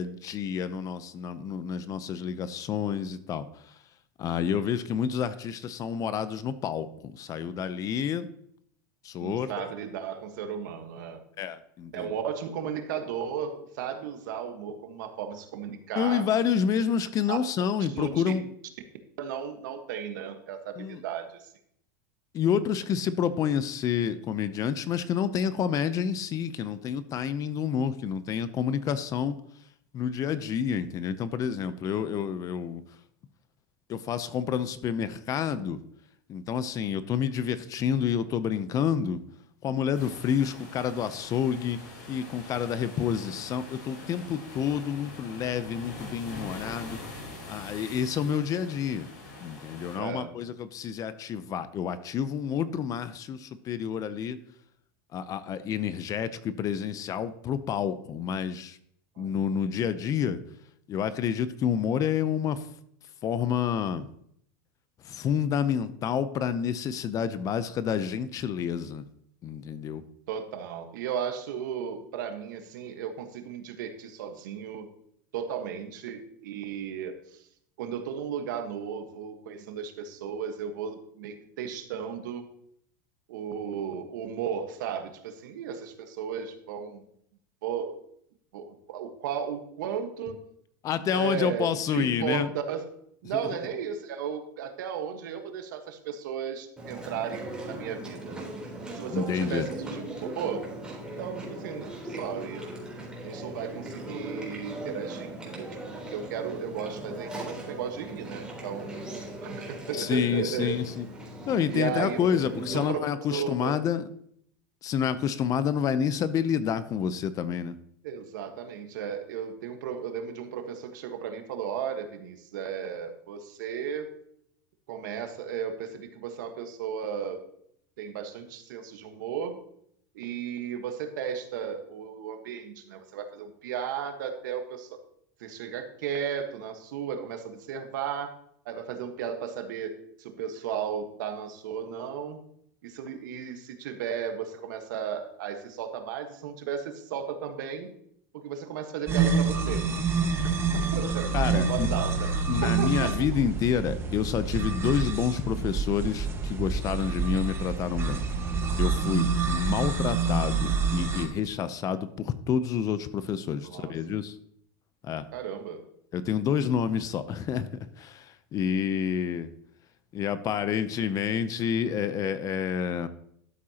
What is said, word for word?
dia, no nosso, na, no, nas nossas ligações e tal. Aí eu vejo que muitos artistas são humorados no palco. Saiu dali, sou... sabe lidar com o ser humano. É, é, é um ótimo comunicador, sabe usar o humor como uma forma de se comunicar. Não, e vários mesmos que não ah, são e procuram... Não, não tem, né, essa habilidade, assim. E outros que se propõem a ser comediantes, mas que não têm a comédia em si, que não tem o timing do humor, que não tem a comunicação no dia a dia, entendeu? Então, por exemplo, eu... eu, eu eu faço compra no supermercado, então, assim, eu tô me divertindo e eu tô brincando com a mulher do frios, com o cara do açougue e com o cara da reposição. Eu tô o tempo todo muito leve, muito bem-humorado. Ah, esse é o meu dia a dia, entendeu? Não é uma coisa que eu precise ativar. Eu ativo um outro Márcio superior ali, a, a, a energético e presencial pro palco, mas no, no dia a dia, eu acredito que o humor é uma forma fundamental para a necessidade básica da gentileza, entendeu? Total. E eu acho, para mim, assim, eu consigo me divertir sozinho totalmente. E quando eu estou num lugar novo, conhecendo as pessoas, eu vou meio que testando o, o humor, sabe? Tipo assim, e essas pessoas vão... vão, vão o, qual, o quanto... Até onde é, eu posso ir, né? Não, não é nem isso. É o, até onde eu vou deixar essas pessoas entrarem na minha vida. Se você não tivesse esse tipo de humor, então, assim, sorry, a gente não vai conseguir interagir. Eu quero, eu gosto de fazer isso, eu também gosto de rir, né? Então... Sim, sim, sim. Não, e tem e até aí, a coisa, porque se ela não é acostumada, se não é acostumada, não vai nem saber lidar com você também, né? Exatamente. É, eu, tenho um, eu lembro de um professor que chegou para mim e falou: olha, Vinícius, é, você começa... É, eu percebi que você é uma pessoa que tem bastante senso de humor e você testa o, o ambiente, né? Você vai fazer uma piada até o pessoal... Você chega quieto na sua, começa a observar, aí vai fazer uma piada para saber se o pessoal tá na sua ou não. E se, e se tiver, você começa a, aí se solta mais, e se não tiver, você se solta também, porque você começa a fazer piada pra você. você Cara, na minha vida inteira, eu só tive dois bons professores que gostaram de mim e me trataram bem. Eu fui maltratado e, e rechaçado por todos os outros professores. Nossa. Tu sabia disso? É. Caramba! Eu tenho dois nomes só. e... E aparentemente é, é, é,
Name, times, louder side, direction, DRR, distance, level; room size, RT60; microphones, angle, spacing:
voice 1, 0.0-3.8 4.2-8.3 9.0-9.7 11.4-12.1 16.0-18.5 20.8-21.0 22.3-29.4 29.9-32.8 33.9-35.8 36.3-39.2 39.6-41.8 42.1-47.0 47.5-49.1 49.4-54.4 55.1-58.8 59.2-60.4 60.9-62.7 63.2-64.1 65.0-69.1 69.4-70.0 90.8-92.5 99.1-99.7 109.9-111.1 111.5-114.0 114.8-117.8 151.3-152.0 152.5-158.2 158.8-164.4 165.0-165.3 166.1-167.7 168.0-169.5 170.1-173.1, left 8 dB, 35° left, 14 dB, 0.6 m, -29 dB
voice 2, 9.2-11.2 11.9-16.2 17.3-17.4 17.9-18.3 19.2-21.5 49.9-50.3 59.2-59.3 70.3-74.9 75.3-77.5 77.8-82.4 83.3-87.0 87.6-88.0 88.5-90.4 91.1-92.8 93.2-98.4 98.9-100.0 100.4-100.6 101.2-102.6 103.2-105.7 106.1-108.9 109.4-110.8 111.7-112.2 112.7-113.7 118.0-124.1 124.9-127.4 128.0-129.6 130.1-135.0 135.4-138.3 138.6-142.4 142.8-147.9 148.3-149.9 150.5-152.1 152.6-153.1 163.6-163.9 165.3-165.8, right 8 dB, 75° right, 7 dB, 1.4 m, -35 dB
sound 1, 39.9-50.0, left 2 dB, 75° left, 4.1 m, -43 dB
Chewing mastication, 96.8-112.9, right 1 dB, 10° right, 3.6 m, -39 dB
sound 2, 149.1-161.3, right 5 dB, 25° right, 1.5 m, -27 dB
12.5 x 7.5 x 2.9 m, 0.70 s
supercardioid pair, 120°, 10 cm